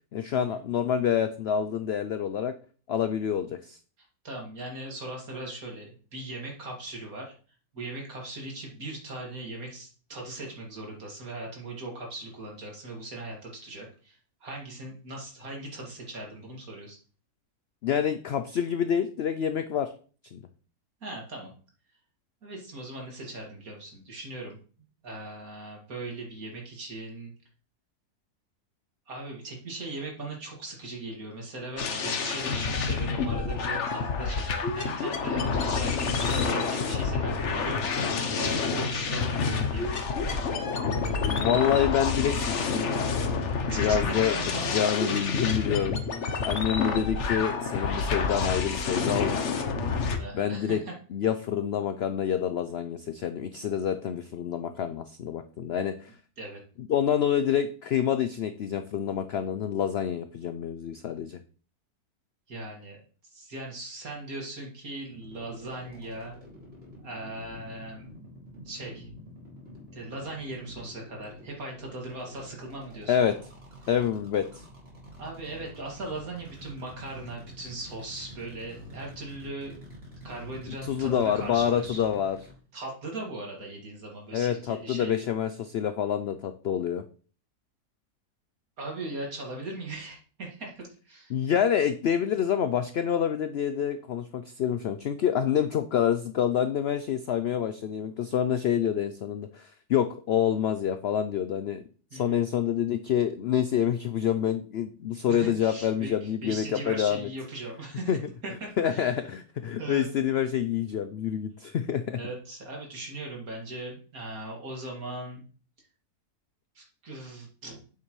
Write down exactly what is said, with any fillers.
Yani şu an normal bir hayatında aldığın değerler olarak alabiliyor olacaksın. Tamam, yani soru aslında biraz şöyle. Bir yemek kapsülü var. Bu yemek kapsülü için bir tane yemek s- tadı seçmek zorundasın ve hayatın boyunca o kapsülü kullanacaksın ve bu seni hayatta tutacak. Hangisini nasıl hangi tadı seçerdin, bunu mu soruyorsun? Yani kapsül gibi değil, direkt yemek var içinde. Ha, tamam. Evet, o zaman ne seçerdim biliyor musun? Düşünüyorum. Ee, böyle bir yemek için abi bir tek bir şey yemek bana çok sıkıcı geliyor. Mesela ben spesifik şeyleri çok seviyorum. Arada bir böyle tatlı da çekerim. Hem tatlı hem tuzlu hem ekşi olabilecek bir şey seçmek istiyorum. Bilmiyorum niye bunu seçiyorsun. Vallahi ben direkt biraz da sıkacağını bildiğimi biliyorum. Annem de dedi ki senin bu sevdan ayrı bir sevda olsun. Ben direkt ya fırında makarna ya da lazanya seçerdim. İkisi de zaten bir fırında makarna aslında baktığında. Yani Evet. ondan dolayı direkt kıyma da için ekleyeceğim fırında makarnanın. Lazanya yapacağım mevzuyu sadece. Yani yani sen diyorsun ki lazanya eee, şey de, lazanya yerim sonsuza kadar. Hep aynı tadı alır ve asla sıkılmam mı diyorsun? Evet. Evet. Abi evet, aslında lazanya bütün makarna, bütün sos, böyle her türlü karbonhidrat Tuzu da tadını var, baharatı karşılar. da var. Tatlı da bu arada yediğin zaman böyle Evet, sirkeli tatlı da şeyli. beşamel sosuyla falan da tatlı oluyor. Abi ya, çalabilir miyim? Yani ekleyebiliriz ama başka ne olabilir diye de konuşmak isterim şu an. Çünkü annem çok kararsız kaldı. Annem her şeyi saymaya başladı yemekte. Sonra da şey diyordu en sonunda. Yok o olmaz ya falan diyordu. Hani Hı son en hı. sonunda dedi ki neyse yemek yapacağım ben. Bu soruya da cevap Ve, vermeyeceğim deyip ve yemek istediğim her yapmaya devam şeyi etti. yapacağım. Ve Evet. istediğim her şeyi yiyeceğim. Yürü git. Evet abi, düşünüyorum bence eee, o zaman üf,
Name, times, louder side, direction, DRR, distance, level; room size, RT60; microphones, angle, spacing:
voice 1, 0.1-2.5 2.9-3.8 17.8-19.9 20.3-20.4 41.3-42.9 43.8-46.0 46.4-49.7 50.3-50.8 51.1-56.1 56.8-61.4 73.1-73.3 73.9-74.6 80.8-82.4 84.3-87.0 91.3-101.8 102.1-107.3 108.1-108.2 108.8-112.2, left 9 dB, 75° left, 9 dB, 0.5 m, -27 dB
voice 2, 4.2-7.3 7.7-17.0 21.0-21.5 22.4-24.6 25.0-27.3 29.1-38.0 38.4-40.1 43.7-44.9 46.6-46.8 50.2-50.9 56.4-56.6 62.5-63.0 63.3-66.4 67.0-68.1 68.6-69.1 69.9-73.4 75.2-79.9 80.2-82.0 82.7-85.2 88.8-91.3 102.1-102.4 105.3-108.2 108.4-109.0 109.8-110.1 112.2-115.4 116.7-117.8, right 2 dB, 65° right, 0 dB, 2.7 m, -39 dB
sound 1, 31.8-50.2, left 5 dB, 55° left, 1.1 m, -28 dB
sound 2, 65.1-82.6, equal, 40° right, 3.1 m, -47 dB
8.6 x 6.8 x 3.2 m, 0.40 s
omnidirectional pair, 1.6 m